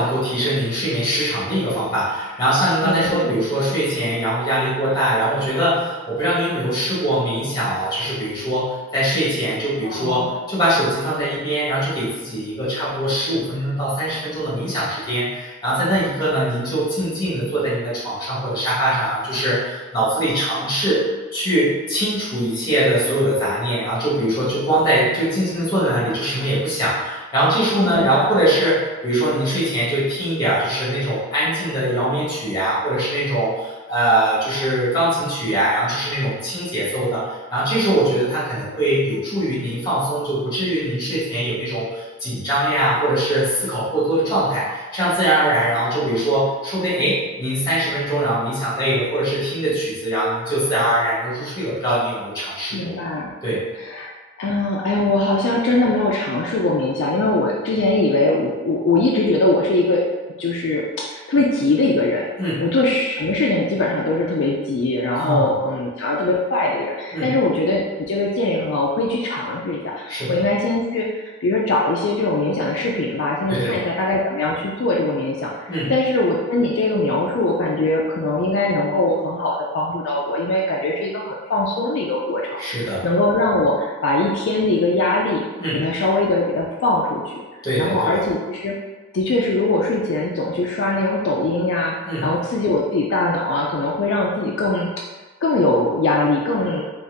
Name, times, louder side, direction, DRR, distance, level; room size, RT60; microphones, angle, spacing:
voice 1, 0.0-52.9 53.4-53.6 62.4-62.7 65.2-65.5 67.1-67.3 70.1-70.4 73.5-73.8 75.7-75.9 82.6-83.1 85.6-85.9 87.6-88.2 92.1-92.3, right 1 dB, 20° left, -9 dB, 1.3 m, -22 dB
voice 2, 2.8-3.3 9.8-10.3 27.8-28.4 52.7-53.3 53.8-54.1 54.4-60.0 60.4-62.3 62.6-85.4 85.7-87.4 87.8-88.7 89.1-95.1 95.4-96.8, left 2 dB, 60° left, -2 dB, 0.3 m, -21 dB
4.0 x 2.5 x 2.5 m, 1.3 s
head